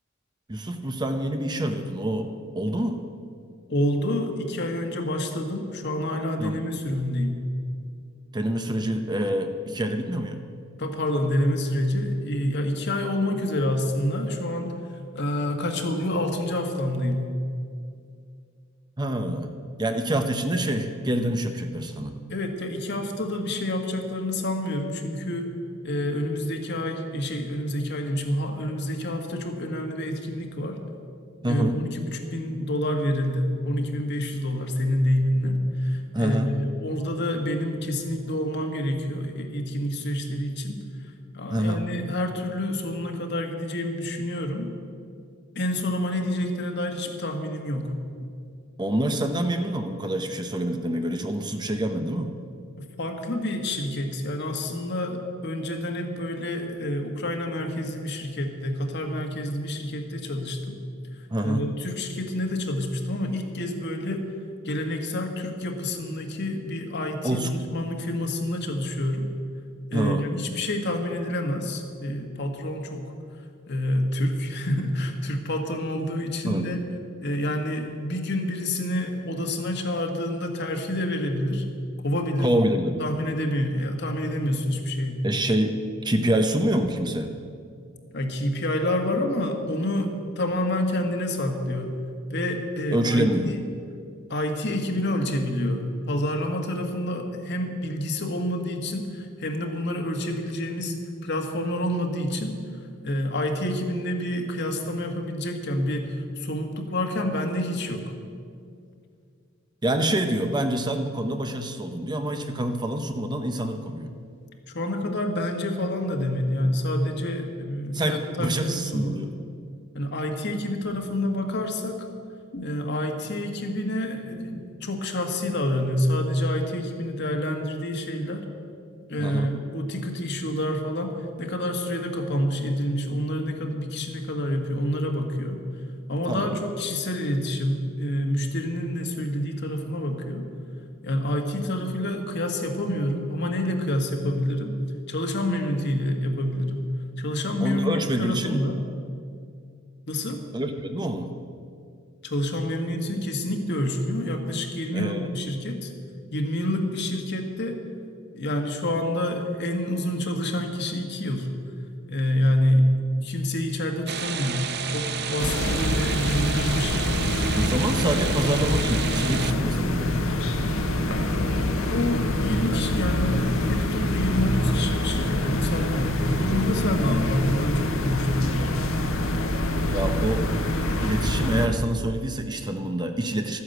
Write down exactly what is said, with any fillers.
Yusuf, bu sen yeni bir iş arıyordun. O oldu mu? Oldu. iki ay önce başladım. Şu an hala Hı. deneme sürümündeyim. Deneme süreci e, iki ayda bitmiyor mu ya? Pa- Pardon, deneme süreci. Ee, Ya iki ay olmak üzere aslında. Şu an e, kaç oluyor? Altıncı haftamdayım. Ha. Yani iki hafta içinde şey geri dönüş yapacaklar sana. Evet, ya iki haftada bir şey yapacaklarını sanmıyorum. Çünkü e, önümüzdeki ay, e, şey önümüzdeki ay demişim. Ha, önümüzdeki hafta çok önemli bir etkinlik var. Hı E, hı. on iki buçuk bin dolar verildi. on iki bin beş yüz dolar senin deyiminle. Hı Ee, hı. Orada da benim kesinlikle olmam gerekiyor e- etkinlik süreçleri için. Hı Ya- hı. Yani her türlü sonuna kadar gideceğimi düşünüyorum. En son ama ne diyeceklerine dair hiçbir tahminim yok. Onlar senden memnun ama bu kadar hiçbir şey söylemediklerine göre hiç olumsuz bir şey gelmedi değil mi? Farklı bir şirket. Yani aslında önceden hep böyle e, Ukrayna merkezli bir şirkette, Katar merkezli bir şirkette çalıştım. Hı hı. E, Türk şirketinde de çalışmıştım ama ilk kez böyle geleneksel Türk yapısındaki bir I T Old school. danışmanlık firmasında çalışıyorum. E, Hı hı. Yani hiçbir şey tahmin edilemez. E, patron çok e, Türk. Türk patron olduğu için Hı. de e, yani bir gün birisini odasına çağırdığında terfi de verebilir, kovabilir. Kovabilirdi. Tahmin edemiyor, ya, tahmin edemiyorsun hiçbir şeyi. E şey K P I sunmuyor mu kimse? Yani K P I'ler var ama onu tamamen kendine saklıyor. Ve e, Ölçülemiyor. I T I T ekibini ölçebiliyor. Pazarlama tarafında hem bilgisi olmadığı için hem de bunları ölçebileceğimiz platformlar olmadığı için e, I T ekibinde bir kıyaslama yapabilecekken bir somutluk varken bende hiç yok. Yani şey diyor, bence sen bu konuda başarısız oldun diyor ama hiçbir kanıt falan sunmadan insanları kovuyor. Şu ana kadar bence falan da demedi. Yani sadece e, kendi Sen taşlarını başarısızsın mı diyor. savunuyor. Yani I T ekibi tarafına bakarsak e, I T ekibine çok şahsi davranıyor. Sadece I T ekibini değerlendirdiği şeyler e, Hı hı. bu ticket issue'lar falan ne kadar sürede kapanmış edilmiş, onları ne kadar bir kişi ne kadar yapıyor onlara bakıyor. Ama daha Tamam. çok kişisel iletişim, e, müşterinin ne söylediği tarafına bakıyor. Yani I T tarafıyla kıyas yapamıyorum ama neyle kıyas yapabilirim? Çalışan memnuniyetiyle yapabilirim. Çalışan Onu memnuniyeti ölçmediği tarafında için nasıl? ölçmedi mi onu? Çalışan memnuniyetini kesinlikle ölçmüyor. Yaklaşık yirmi yıllık bir Ee, şirket. yirmi yıllık bir şirkette yani şu anda en uzun çalışan kişi iki yıl. Ee, yani kimseyi içeride tutamıyor. Çok basit böyle yirmi yıllık bir şirket. o zaman sadece pazarlama için kişilik için insanı koyabilirler. O yirmi kişi yani yirmi turda yirmi otuz kişi bir şirket. Sen bu durumda sen ne yapardın? Ben çok konuştum. Ya o iletişim eğer sana söylediyse iş tanımında iç iletişim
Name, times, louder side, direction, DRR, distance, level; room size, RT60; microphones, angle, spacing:
voice 1, 0.5-3.0 6.4-6.6 8.3-10.5 19.0-22.2 31.4-31.8 36.1-36.5 41.5-41.9 48.8-52.4 61.3-61.7 67.2-67.7 69.9-70.2 76.4-76.7 82.4-83.0 85.2-87.3 92.9-93.5 109.8-114.1 117.9-119.3 129.2-129.5 136.3-136.6 147.6-148.6 150.5-151.3 154.9-155.3 167.5-170.2 179.9-180.5 181.0-183.6, right 1 dB, 20° right, 7 dB, 0.8 m, -26 dB
voice 2, 3.7-7.4 10.8-17.3 22.3-25.5 25.8-30.8 31.4-40.8 41.3-44.7 45.5-47.9 52.8-60.8 61.1-64.3 64.6-69.3 69.9-73.1 73.7-76.8 77.2-81.7 82.0-82.6 83.0-85.2 88.1-92.0 92.3-93.6 94.3-100.9 101.2-102.6 103.0-108.0 114.7-119.2 119.9-122.1 122.5-128.5 129.1-135.6 136.1-140.5 141.0-144.8 145.1-148.8 150.1-150.4 152.2-155.9 156.3-157.8 158.3-161.5 162.1-163.0 163.2-167.3 171.8-178.6, left 1 dB, 55° left, 4 dB, 1.6 m, -28 dB
sound 1, 164.1-169.5, right 6 dB, 50° right, 0.8 m, -30 dB
sound 2, 165.4-181.7, left 1 dB, 75° left, 1.3 m, -25 dB
13.0 x 9.7 x 7.9 m, 2.3 s
head